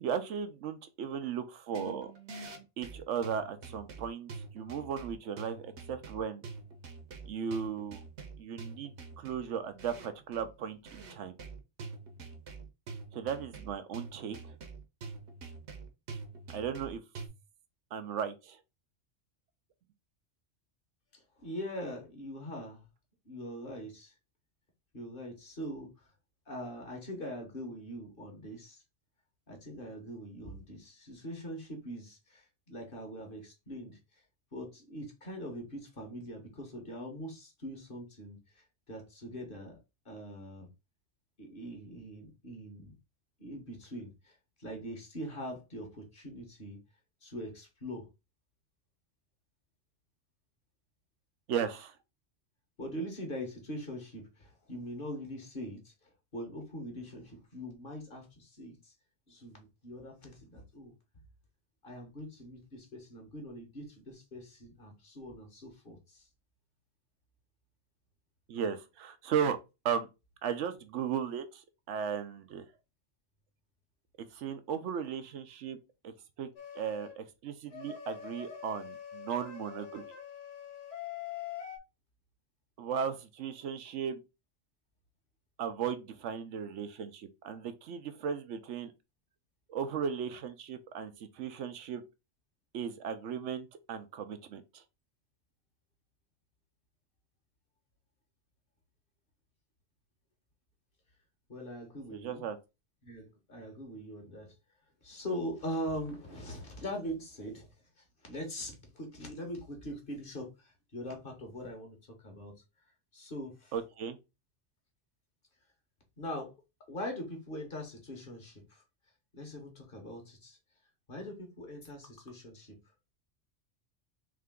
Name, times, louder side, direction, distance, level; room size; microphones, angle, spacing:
voice 1, 0.0-2.1 2.8-6.4 7.3-8.0 8.4-11.4 13.1-14.6 16.5-17.0 17.9-18.6 51.5-51.9 68.5-69.6 69.8-70.1 70.4-72.7 74.3-75.8 76.0-76.1 76.4-76.5 76.7-80.1 82.8-84.2 85.6-88.9 89.7-92.0 92.7-94.8 102.1-102.6 113.7-114.2, right 7 dB, 90° right, 1.0 m, -36 dB
sound 1, 1.7-17.3, right 4 dB, 70° right, 1.2 m, -45 dB
voice 2, 21.4-22.9 23.2-24.1 24.9-25.9 26.5-28.8 29.5-34.0 34.5-39.8 40.0-40.7 41.4-42.9 43.4-46.8 47.2-48.1 52.8-58.9 59.3-60.9 61.8-66.2 101.5-102.4 103.0-104.5 105.0-107.7 108.2-112.5 113.1-113.7 116.2-116.5 116.9-118.8 119.3-120.6 121.1-122.8, equal, 50° left, 1.5 m, -42 dB
sound 2, 76.6-77.1 77.7-81.8, left 9 dB, 65° left, 1.1 m, -44 dB
3.7 x 3.3 x 3.7 m
omnidirectional pair, 1.2 m